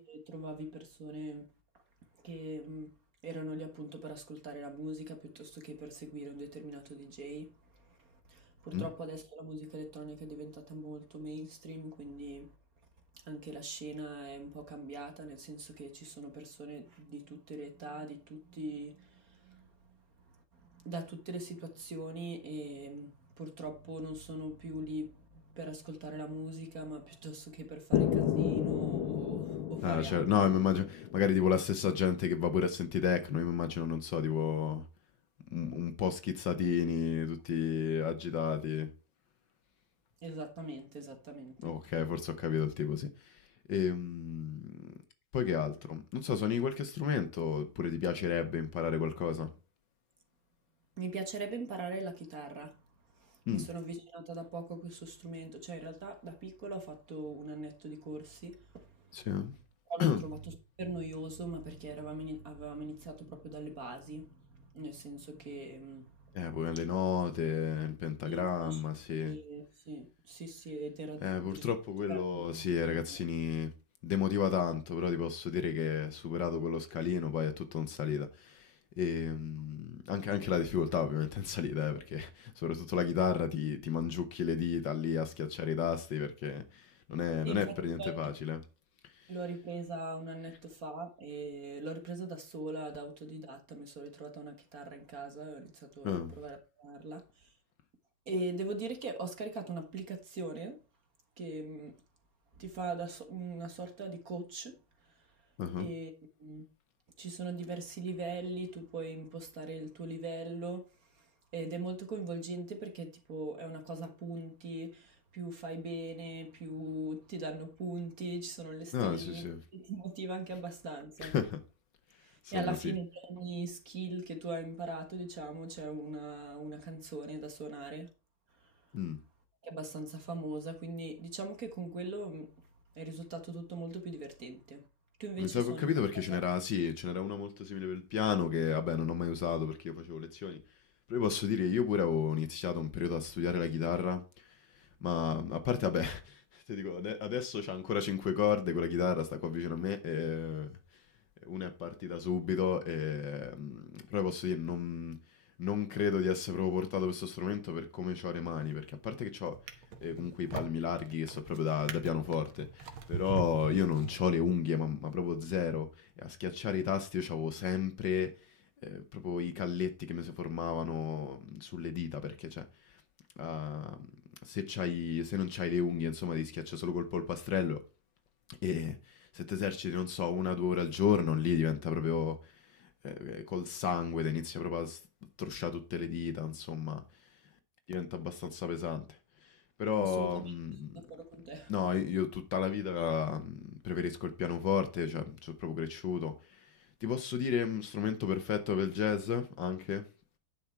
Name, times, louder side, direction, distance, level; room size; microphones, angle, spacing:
voice 1, 0.0-1.5 2.2-2.9 3.2-7.5 8.3-12.5 13.3-19.7 20.7-30.3 40.2-41.7 51.0-52.8 53.2-58.9 59.9-66.8 68.2-68.8 69.1-71.7 72.1-72.7 73.1-73.2 87.4-88.3 89.3-97.2 98.3-100.8 101.4-102.0 102.6-104.8 105.8-106.1 106.4-106.6 107.2-110.9 111.5-119.5 119.7-121.3 122.5-128.1 129.6-132.5 133.0-134.9 135.2-135.9 136.3-136.4 190.0-190.5 191.0-191.7, right 2 dB, 45° right, 1.9 m, -41 dB
sound 1, 27.9-31.8, left 10 dB, 80° left, 1.8 m, -32 dB
voice 2, 29.8-34.8 35.5-38.9 41.6-43.4 43.7-44.9 45.3-49.5 53.5-53.6 59.1-59.6 60.0-60.2 66.3-69.4 71.2-73.7 74.0-78.7 79.0-88.6 96.0-96.3 105.6-105.9 118.9-119.6 121.2-121.6 122.4-122.9 128.9-129.2 135.4-140.6 141.1-144.2 145.0-150.8 151.4-155.2 155.6-159.5 160.0-168.3 168.8-172.6 173.4-174.1 174.4-177.8 178.6-182.4 182.8-185.0 185.4-187.0 187.9-189.2 189.4-189.5 189.8-191.0 191.7-196.3 197.0-200.0, left 8 dB, 65° left, 1.6 m, -33 dB
Drawer open or close, 158.5-158.9 159.5-164.7 165.4-165.5, right 6 dB, 85° right, 2.0 m, -42 dB
10.5 x 5.9 x 4.6 m
omnidirectional pair, 2.2 m